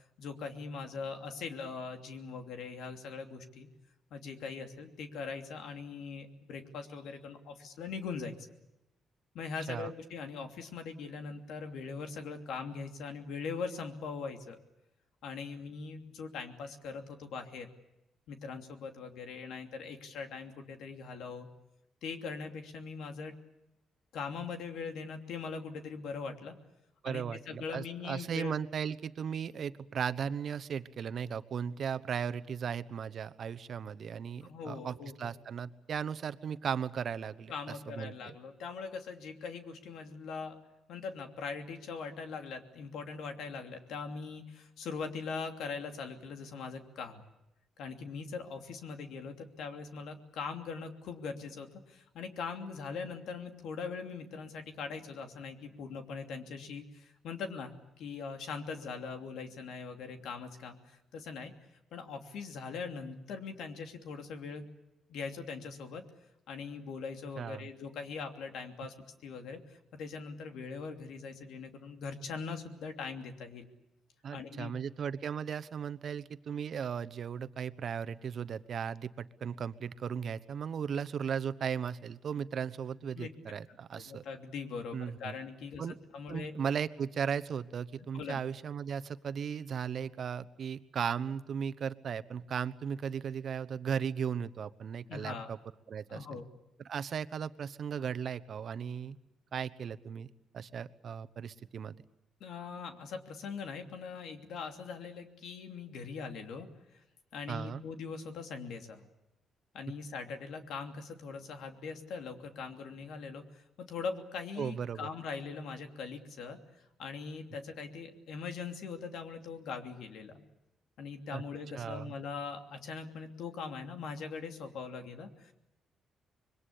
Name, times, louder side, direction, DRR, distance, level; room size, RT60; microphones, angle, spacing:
voice 1, 0.2-3.7 4.1-8.4 9.3-14.6 15.2-17.7 18.3-21.5 22.0-23.3 24.1-26.6 27.0-28.5 34.5-35.3 37.5-40.6 40.9-47.2 47.8-61.5 61.9-64.7 65.1-66.0 66.5-68.9 69.2-73.7 74.3-74.8 83.1-83.3 84.0-86.5 88.1-88.4 95.1-95.5 96.1-96.4 102.4-106.7 107.3-109.0 109.7-116.6 117.0-120.4 121.0-125.5, left 5 dB, 75° left, 6 dB, 2.9 m, -41 dB
voice 2, 27.0-38.4 67.4-67.7 74.2-84.2 84.9-85.3 85.8-85.9 86.3-95.6 95.9-96.4 96.8-99.2 99.5-100.3 100.5-102.0 107.5-107.8 114.6-115.1 121.3-121.4 121.7-122.1, right 7 dB, 55° right, 13 dB, 1.1 m, -36 dB
26.0 x 22.0 x 8.5 m, 0.91 s
cardioid pair, 90°, 0 cm